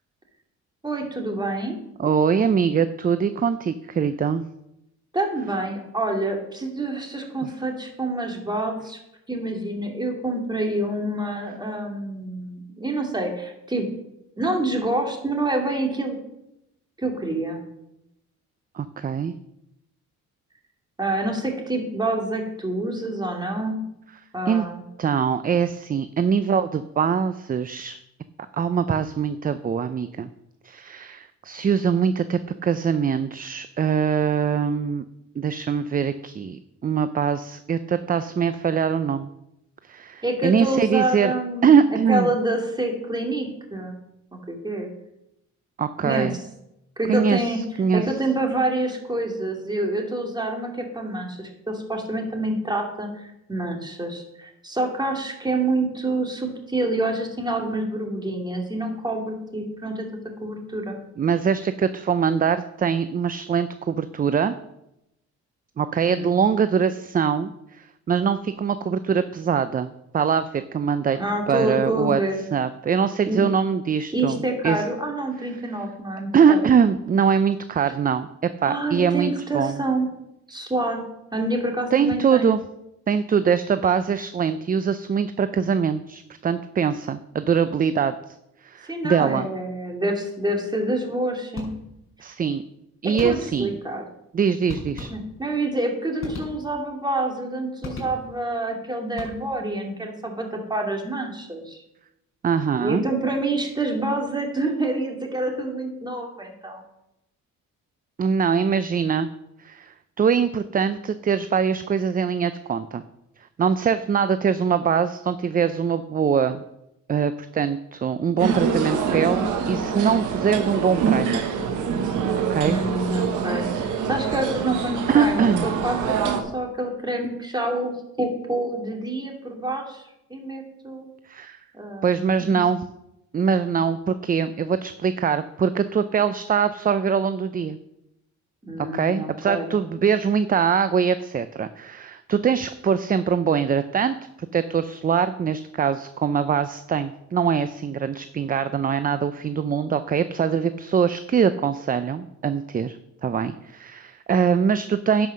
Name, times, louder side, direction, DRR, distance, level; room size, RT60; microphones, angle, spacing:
voice 1, 0.8-1.8 5.1-9.0 9.3-13.9 14.4-16.2 17.0-17.7 21.0-23.8 24.3-24.8 40.2-44.0 44.5-44.9 46.0-46.3 47.0-47.6 47.9-60.1 60.4-61.0 66.1-66.4 71.1-72.4 73.3-73.4 74.1-76.6 78.7-80.1 80.5-81.0 81.3-82.5 88.8-91.7 93.0-94.0 95.1-101.8 102.8-106.8 122.6-127.9 128.2-130.0 130.3-131.1 131.7-132.6 138.7-139.7, right 2 dB, 15° right, 2 dB, 2.5 m, -27 dB
voice 2, 2.0-4.4 18.7-19.3 24.5-24.6 25.0-28.0 28.5-30.3 30.6-35.0 35.4-39.3 39.9-41.3 41.6-42.3 45.8-46.3 47.1-47.4 47.8-48.1 61.2-64.5 65.8-71.2 71.5-72.2 72.5-74.4 74.6-74.8 76.3-79.8 81.9-82.6 83.1-88.1 88.6-89.5 92.2-92.6 93.0-93.8 94.3-95.1 102.4-103.0 108.2-109.3 109.6-113.0 113.6-116.6 117.1-121.5 122.3-122.7 125.1-125.7 131.3-131.6 132.0-132.8 133.3-137.8 138.9-144.1 144.5-153.0 153.2-155.3, right 7 dB, 30° right, 12 dB, 0.5 m, -22 dB
sound 1, 91.5-92.1 93.2-93.7 94.7-95.6 96.2-97.0 97.8-98.5 99.1-99.7, left 3 dB, 45° left, 4.7 m, -37 dB
sound 2, 118.4-126.4, right 6 dB, 80° right, 1.3 m, -25 dB
11.0 x 5.6 x 6.3 m, 0.85 s
cardioid pair, 90°, 30 cm